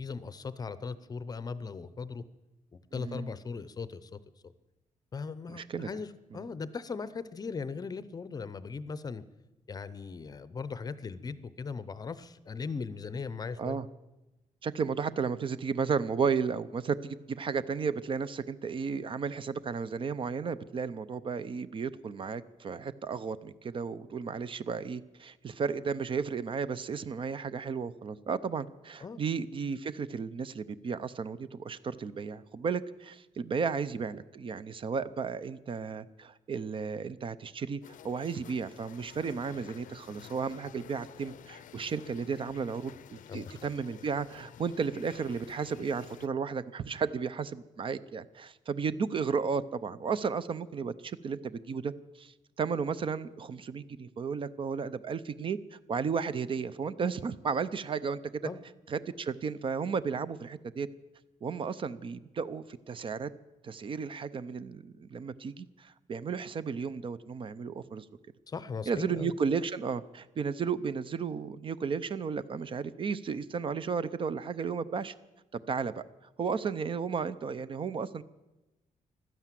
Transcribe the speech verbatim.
فيزا مقسّطها على تلات شهور بقى مبلغ وقدره، وبتلات، أربع إمم. شهور أقساط، أقساط، أقساط. فما مشكلة عايز دي. أشوف إمم. آه، ده بتحصل معايا في حاجات كتير، يعني غير اللبس برضه لمّا باجيب مثلًا يعني برضه حاجات للبيت وكده ما باعرفش ألِم الميزانية معايا شوية. آه. شكل الموضوع حتى لمّا بتنزل تجيب مثلًا موبايل أو مثلًا تيجي تجيب حاجة تانية، بتلاقي نفسك أنت إيه، عامل حسابك على ميزانية معيّنة، بتلاقي الموضوع بقى إيه، بيدخل معاك في حتّة أغوط من كده، وتقول معلش بقى إيه، الفرق ده مش هيفرق معايا، بس اسم معايا حاجة حلوة وخلاص. آه طبعًا، آه. دي دي فكرة الناس اللي بتبيع أصلًا، ودي بتبقى شطارة البياع. خُد بالك البياع عايز يبيع لك، يعني سواء بقى أنت ال أنت هتشتري، هو عايز يبيع، فمش فارق معاه ميزانيتك خالص، هو أهم حاجة البيعة تتم، والشركة اللي ديّة عاملة العروض ت عندك حق. تتمم البيعة، وأنت اللي في الآخر اللي بتحاسب إيه على الفاتورة لوحدك، ما فيش حد بيحاسب معاك يعني، فبيدّوك إغراءات طبعًا، وأصلًا أصلًا ممكن يبقى التيشيرت اللي أنت بتجيبه ده تمنه مثلًا خمسمية جنيه، فيقول لك بقى لأ ده بألف جنيه وعليه واحد هدية، فهو أنت أصلًا ما عملتش حاجة وأنت كده آه. خدت تيشيرتين، فهُم بيلعبوا في الحتّة ديّة، وهُم أصلًا بيبدأوا في التسعيرات، تسعير الحاجة من ال لمّا بتيجي، بيعملوا حساب اليوم دوّة إن هُم يعملوا offers وكده، صح، ينزّلوا ناصحين new أوي. collection آه، بينزّلوا بينزّلوا new collection يقول لك آه مش عارف إيه، يست يستنوا عليه شهر كده والّا حاجة يلاقوه ما اتباعش، طب تعالَ بقى، هو أصلًا يعني هُم أنت يعني هُم أصلًا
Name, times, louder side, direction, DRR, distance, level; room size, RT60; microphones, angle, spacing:
voice 1, 0.0-2.2 2.7-4.2 5.1-9.2 9.7-13.8 29.0-29.2 43.3-43.7 58.4-58.6 68.5-69.3, left 5 dB, 30° left, 15 dB, 0.6 m, -39 dB
voice 2, 2.9-3.3 5.5-5.9 13.6-13.9 14.6-58.2 58.9-60.9 61.4-63.3 63.6-68.1 68.9-75.1 75.7-76.0 76.4-78.2, right 5 dB, 40° right, 15 dB, 0.5 m, -34 dB
sound 1, 37.8-46.3, left 10 dB, 75° left, 0.6 m, -51 dB
16.0 x 12.0 x 7.5 m, 1.0 s
wide cardioid pair, 165°, 14 cm